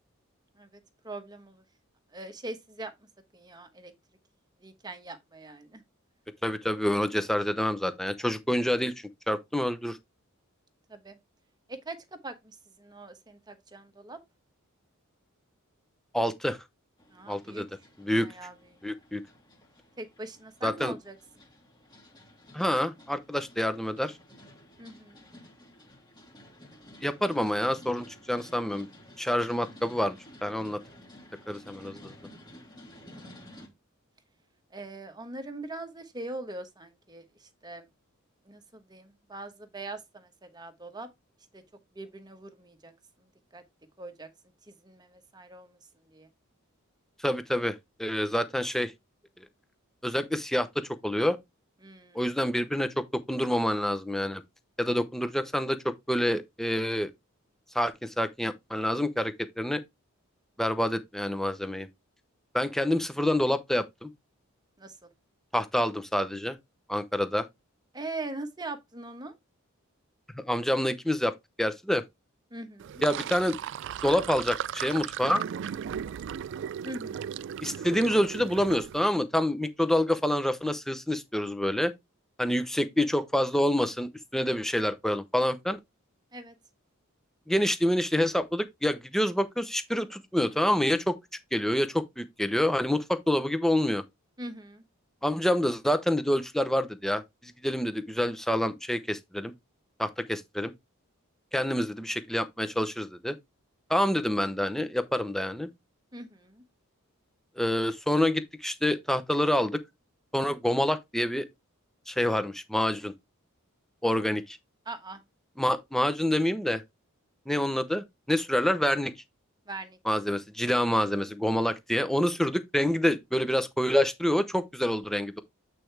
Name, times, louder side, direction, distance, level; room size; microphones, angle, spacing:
voice 1, 0.6-1.6 2.1-2.9 3.3-3.9 4.6-5.8 10.9-11.2 11.7-14.2 17.1-17.6 18.2-18.8 20.0-21.2 24.8-25.2 33.2-33.7 34.7-37.8 38.4-41.1 41.5-41.6 41.9-42.9 43.5-43.6 44.0-44.3 44.7-45.8 46.1-46.3 51.8-52.2 64.8-65.0 67.9-69.3 72.5-73.0 76.8-77.3 86.3-86.5 94.4-94.8 106.1-106.6 114.8-115.2 119.7-120.0, right 2 dB, 20° right, 1.1 m, -42 dB
voice 2, 6.4-10.0 16.1-16.6 17.3-17.7 18.0-18.3 18.8-19.2 20.6-20.9 22.5-24.1 27.0-28.9 29.2-30.8 31.5-32.1 47.2-48.9 50.0-51.4 52.1-54.4 54.8-55.8 56.1-57.1 57.7-59.8 60.6-61.9 62.5-64.1 65.5-66.6 66.9-67.5 70.4-72.0 73.0-73.6 74.0-75.4 77.6-81.9 82.4-85.8 87.5-91.2 91.5-94.0 95.2-99.5 100.0-100.7 101.5-103.4 103.9-105.7 107.6-109.8 110.3-111.5 112.1-113.1 114.0-114.6 115.6-116.8 117.5-119.1 120.1-125.4, left 1 dB, ahead, 0.7 m, -27 dB
sound 1, 17.0-33.7, left 1 dB, 20° left, 1.9 m, -53 dB
Sink (filling or washing), 72.8-79.1, right 9 dB, 60° right, 0.3 m, -36 dB
8.6 x 4.5 x 3.3 m
head